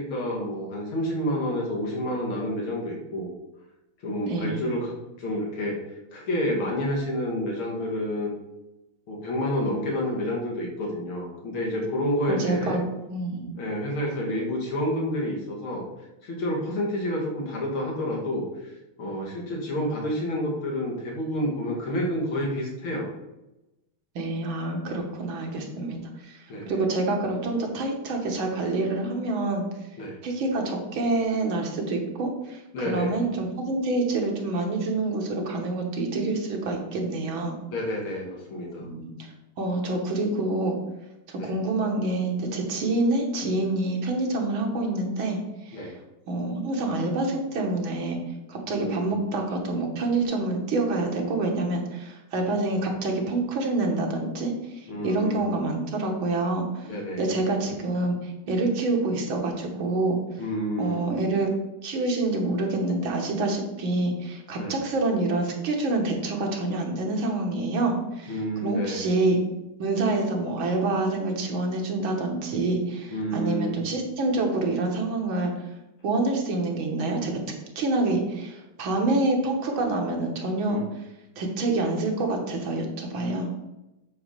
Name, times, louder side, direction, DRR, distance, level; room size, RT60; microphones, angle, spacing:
voice 1, 0.0-3.3 4.0-5.8 6.1-8.3 9.1-12.8 13.6-15.8 16.2-18.7 19.0-23.1 24.9-25.0 26.5-26.8 30.0-30.2 32.7-33.2 37.7-38.9 41.4-41.5 45.7-46.0 48.7-49.1 54.9-55.4 56.8-57.2 60.4-61.0 64.6-64.7 68.3-69.1 73.1-73.7 80.7-80.8, equal, 70° left, -1 dB, 2.9 m, -29 dB
voice 2, 4.3-4.6 12.3-12.8 13.1-13.5 24.2-29.7 30.2-37.6 38.8-39.3 39.6-40.8 41.3-45.4 45.6-45.9 46.3-48.2 48.5-60.2 60.8-61.5 61.8-69.4 69.8-75.5 76.0-77.3 77.8-80.8 81.4-83.5, right 2 dB, 65° right, 1 dB, 2.1 m, -27 dB
8.5 x 4.2 x 6.6 m, 0.97 s
omnidirectional pair, 2.4 m